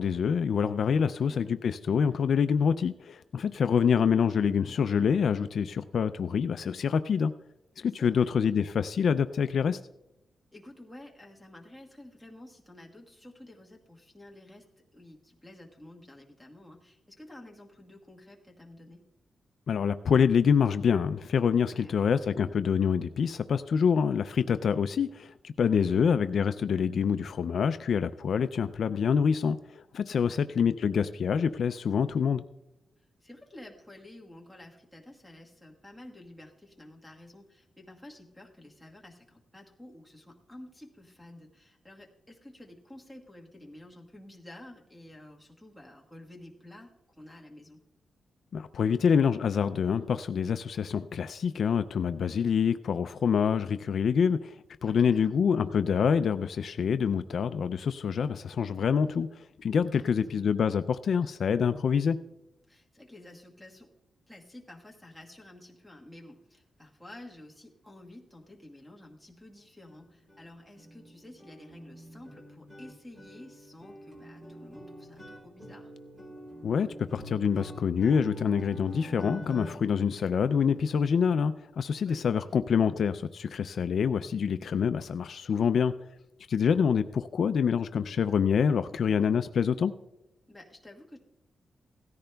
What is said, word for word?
des œufs ou alors varier la sauce avec du pesto et encore des légumes rôtis. En fait, faire revenir un mélange de légumes surgelés, ajouter sur pâte ou riz, bah, c'est aussi rapide, hein. Est-ce que tu veux d'autres idées faciles à adapter avec les restes? Écoute, ouais, euh, ça m'intéresserait vraiment si t'en as d'autres, surtout des recettes pour finir les restes, oui, qui plaisent à tout le monde, bien évidemment, hein. Est-ce que tu as un exemple ou deux concrets peut-être à me donner? Alors la poêlée de légumes marche bien, hein. Fais revenir ce qu'il te reste avec un peu d'oignon et d'épices, ça passe toujours, hein. La frittata aussi, tu pas des œufs avec des restes de légumes ou du fromage cuit à la poêle et tu as un plat bien nourrissant. En fait, ces recettes limitent le gaspillage et plaisent souvent à tout le monde. C'est vrai que la poêlée ou encore la frittata, ça laisse pas mal de liberté finalement, t'as raison. Mais parfois j'ai peur que les saveurs elles s'accordent pas trop ou que ce soit un petit peu fade. Alors est-ce que tu as des conseils pour éviter les mélanges un peu bizarres et euh, surtout bah, relever des plats qu'on a à la maison? Alors pour éviter les mélanges hasardeux, hein, pars sur des associations classiques, hein, tomates basilic, poire au fromage, riz curry légumes. Puis pour donner du goût, un peu d'ail, d'herbes séchées, de moutarde, voire de sauce soja, bah, ça change vraiment tout. Puis garde quelques épices de base à portée, hein, ça aide à improviser. C'est vrai que les associations classiques, parfois ça rassure un petit peu, hein, mais bon, parfois j'ai aussi envie de tenter des mélanges un petit peu différents. Alors est-ce que tu sais s'il y a des règles simples pour essayer sans que bah, tout le monde trouve ça trop bizarre? Ouais, tu peux partir d'une base connue et ajouter un ingrédient différent, comme un fruit dans une salade ou une épice originale, hein. Associer des saveurs complémentaires, soit sucré-salé ou acidulé crémeux, bah, ça marche souvent bien. Tu t'es déjà demandé pourquoi des mélanges comme chèvre-miel, alors curry ananas plaisent autant? Bah, je t'avoue que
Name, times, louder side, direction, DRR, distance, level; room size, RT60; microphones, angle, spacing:
voice 1, 0.0-7.3 7.8-9.8 19.7-32.4 48.5-62.2 76.6-85.9 86.5-89.9, left 7 dB, 60° left, 11 dB, 0.3 m, -26 dB
voice 2, 0.9-1.7 8.0-8.3 10.5-14.6 14.9-19.0 21.7-22.0 25.7-26.1 30.1-30.5 33.0-47.8 54.9-55.3 59.9-60.5 62.7-63.9 64.3-75.9 82.0-82.5 85.5-85.7 90.5-91.2, left 1 dB, 5° left, -1 dB, 1.3 m, -51 dB
Acoustic Guitar and Keys - Plains Soundtrack, 69.9-70.0 70.3-70.5 70.7-79.8, equal, 15° right, 2.6 m, -45 dB
17.0 x 14.0 x 2.3 m, 0.94 s
wide cardioid pair, 155°, 0 cm